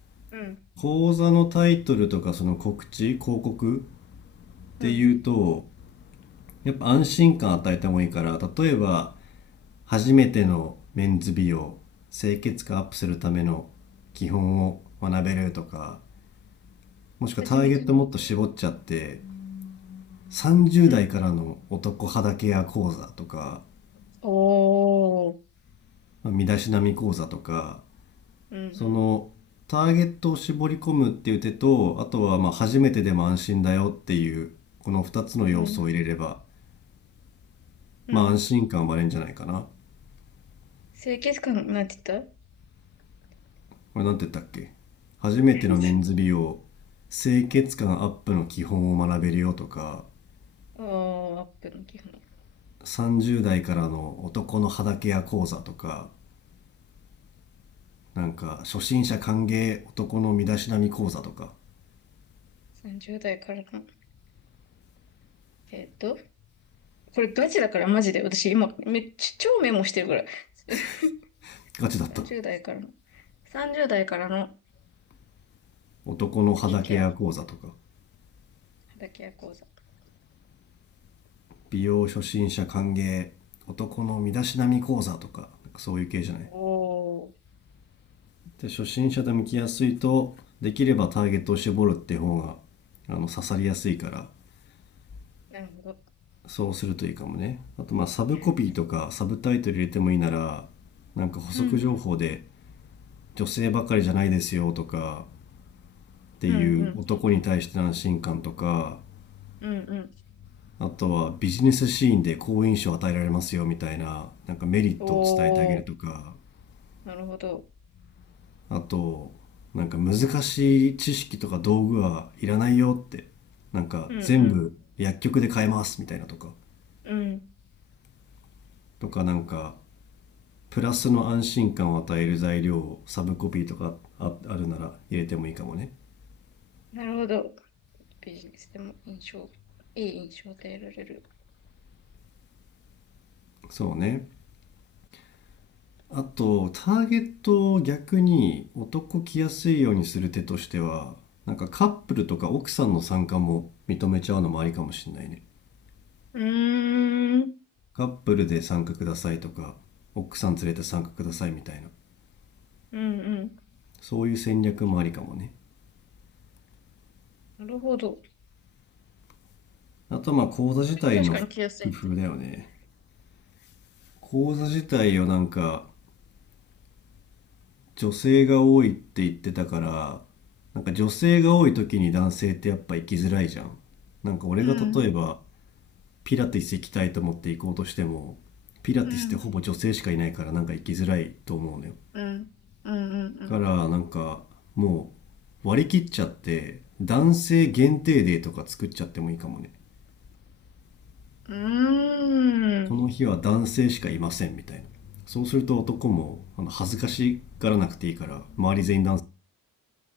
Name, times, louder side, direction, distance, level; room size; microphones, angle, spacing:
voice 1, 0.8-3.9 4.8-5.6 6.6-9.1 9.9-11.8 12.1-13.7 14.1-16.0 17.2-23.6 26.2-27.8 28.7-29.3 29.7-34.5 34.8-36.4 38.1-39.7 43.9-44.7 45.2-46.6 47.1-50.0 52.8-56.1 58.2-61.5 70.7-71.0 71.7-72.3 76.1-77.7 81.7-83.3 83.7-85.5 85.7-86.5 88.6-90.4 90.6-92.6 93.1-94.3 96.4-100.7 101.2-102.4 103.4-105.3 106.4-109.0 110.8-116.3 118.7-119.3 119.7-123.2 123.7-124.7 125.0-126.5 129.0-129.8 130.7-135.9 143.7-144.3 146.1-151.2 151.5-155.4 158.0-159.8 160.2-161.9 164.0-165.5 170.1-171.4 171.8-172.7 174.3-175.9 178.0-180.2 180.7-183.8 184.2-185.4 186.3-188.4 188.8-191.9 193.5-194.4 194.8-195.1 195.6-199.7 202.9-204.9 205.3-209.2, left 8 dB, 25° left, 0.4 m, -25 dB
voice 2, 17.4-18.0 20.9-21.1 24.2-25.3 28.5-28.8 35.5-35.8 38.1-38.4 41.0-42.2 45.5-45.9 50.8-51.8 62.8-63.8 65.7-66.2 67.1-71.1 72.1-72.9 73.5-74.5 76.7-77.0 79.0-79.6 86.5-87.3 95.5-95.9 101.5-101.8 106.5-107.0 109.6-110.1 115.0-115.8 117.0-117.6 124.1-124.5 127.0-127.4 136.9-137.5 138.3-139.5 140.0-141.2 156.3-157.5 162.9-163.5 167.6-168.2 171.2-171.9 184.6-185.0 189.0-189.4 192.1-192.5 192.8-193.6 201.5-202.9, left 9 dB, 60° left, 0.8 m, -27 dB
9.0 x 3.2 x 6.4 m
hypercardioid pair, 45°, 42 cm